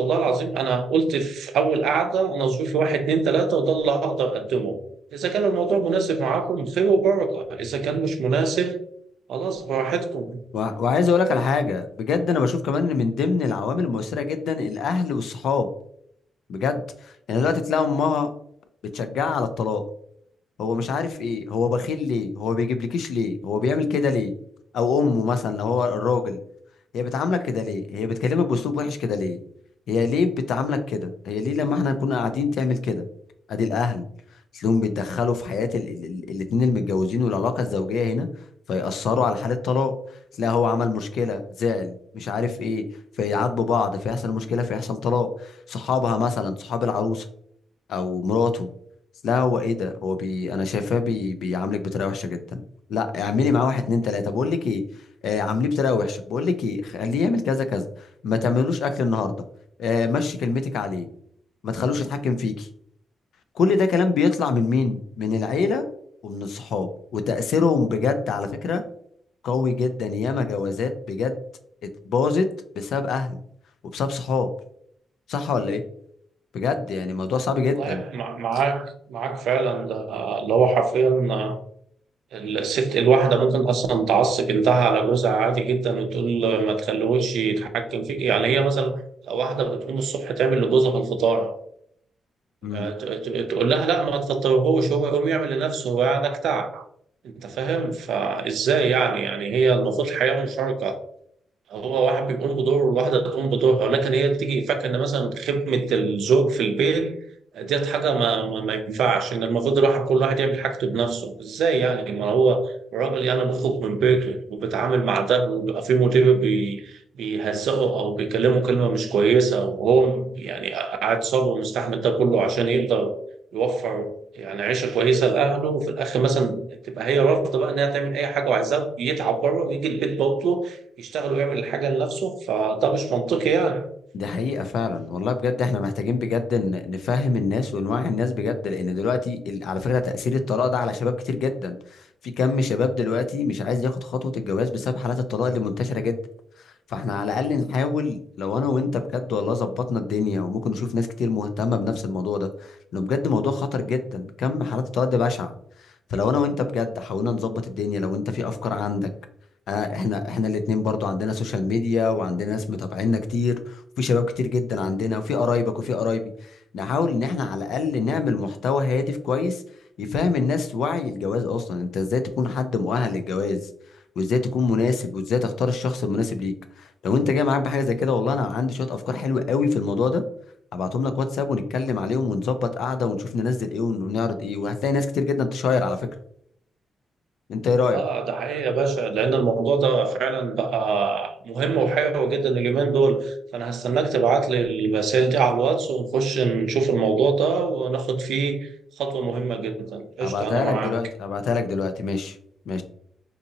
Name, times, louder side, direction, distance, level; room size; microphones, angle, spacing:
voice 1, 0.0-4.8 5.1-8.8 9.3-10.4 77.7-81.6 82.3-89.0 89.3-91.6 92.7-96.8 97.4-101.0 101.7-107.2 107.5-123.1 123.5-126.6 126.9-133.8 187.9-198.7 199.0-200.9, right 5 dB, 90° right, 0.5 m, -23 dB
voice 2, 10.5-15.7 16.5-18.3 18.9-19.8 20.6-24.3 24.7-26.4 26.9-29.4 29.9-33.1 33.5-34.1 34.5-38.3 38.7-39.9 40.4-42.8 43.2-47.2 47.9-48.7 49.2-52.6 52.9-54.8 55.2-59.3 59.8-61.1 61.6-62.7 63.6-65.8 66.2-68.8 69.4-71.4 72.0-72.5 72.8-73.4 73.9-74.5 75.3-75.8 76.5-78.0 92.6-92.8 134.1-142.0 142.4-146.2 146.9-155.5 156.1-159.1 159.7-169.6 170.0-173.6 174.2-180.2 180.7-186.1 187.5-188.0 200.2-202.4 202.7-202.8, left 4 dB, 85° left, 0.4 m, -24 dB
3.9 x 2.7 x 2.7 m
cardioid pair, 115°, 0 cm